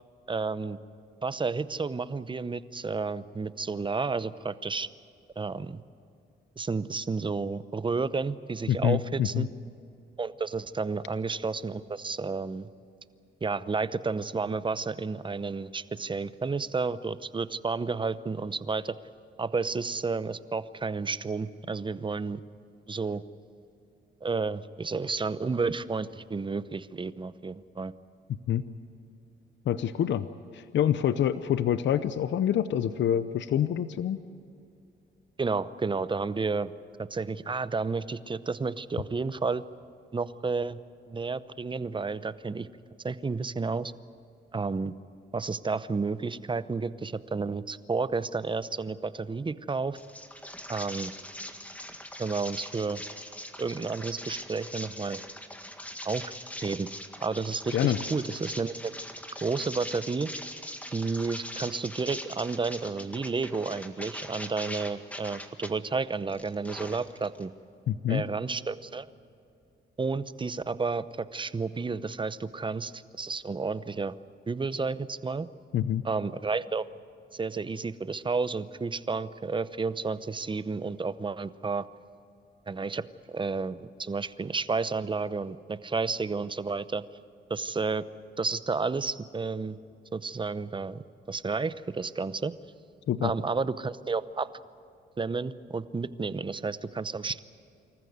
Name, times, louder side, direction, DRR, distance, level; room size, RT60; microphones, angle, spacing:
voice 1, 0.3-0.8 1.2-4.9 5.4-5.8 6.6-9.5 10.2-12.7 13.4-18.9 19.4-22.4 22.9-23.2 24.2-27.9 35.4-36.7 37.1-39.6 40.1-40.8 41.1-42.7 43.0-43.9 44.5-44.9 45.3-50.0 50.7-51.1 52.2-53.0 53.6-55.2 56.0-56.3 56.6-56.9 57.2-58.9 59.4-60.3 60.9-67.5 68.1-69.1 70.0-74.1 74.5-75.5 76.0-76.8 77.3-81.9 82.7-87.0 87.5-88.0 88.4-89.8 90.1-91.0 91.3-92.5 93.2-94.5 95.2-97.4, right 4 dB, 25° right, 15 dB, 0.8 m, -31 dB
voice 2, 8.7-9.5 28.5-28.6 29.6-30.3 30.5-34.2 57.7-58.0 67.9-68.2 75.7-76.0 93.1-93.3, left 10 dB, 70° left, 13 dB, 0.7 m, -26 dB
sound 1, 49.9-65.7 66.1-67.4, left 1 dB, 5° left, 1.8 m, -41 dB
26.0 x 14.5 x 9.5 m, 2.6 s
cardioid pair, 85°, 20 cm